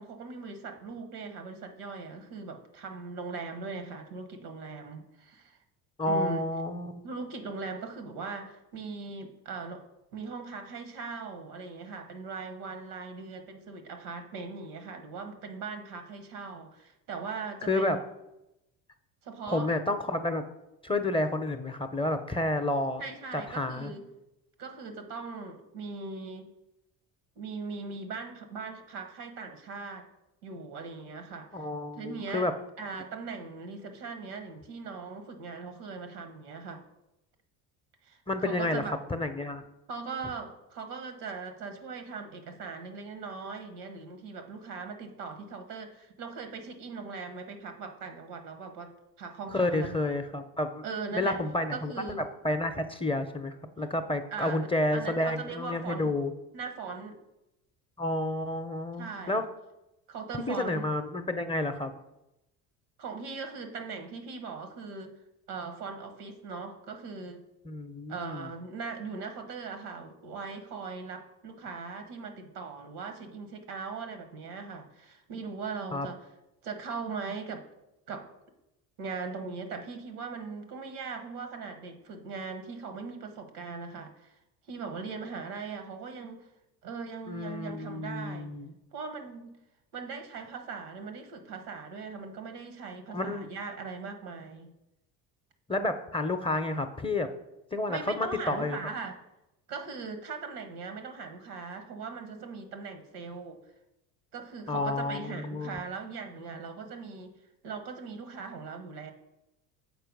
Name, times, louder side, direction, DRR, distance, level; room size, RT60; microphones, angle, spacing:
voice 1, 0.0-5.6 6.0-6.5 7.0-9.8 10.1-18.0 19.2-19.7 23.0-24.0 24.6-26.5 27.4-30.1 30.4-31.7 32.0-32.5 32.8-36.8 38.0-39.0 39.9-49.9 50.8-51.4 51.7-52.2 54.3-54.7 54.9-56.1 56.5-57.2 59.0-59.4 60.1-60.9 63.0-65.2 65.5-67.4 68.1-76.3 76.6-77.7 78.1-78.3 79.0-84.4 84.7-86.5 86.8-88.5 88.9-89.5 89.9-94.7 97.9-99.2 99.7-103.6 104.3-107.3 107.6-109.1, right 4 dB, 85° right, 7 dB, 1.2 m, -40 dB
voice 2, 6.0-7.1 17.6-18.0 19.5-20.4 20.8-23.0 23.5-23.9 31.5-32.5 32.9-33.0 38.3-39.6 49.5-50.8 51.1-51.9 52.4-56.3 58.0-59.4 60.5-62.0 67.6-68.5 75.9-76.1 87.3-88.7 93.1-93.5 95.7-97.3 97.7-98.8 104.7-105.8, left 2 dB, 10° left, 8 dB, 0.6 m, -30 dB
6.7 x 4.3 x 5.3 m, 0.90 s
hypercardioid pair, 70°, 44 cm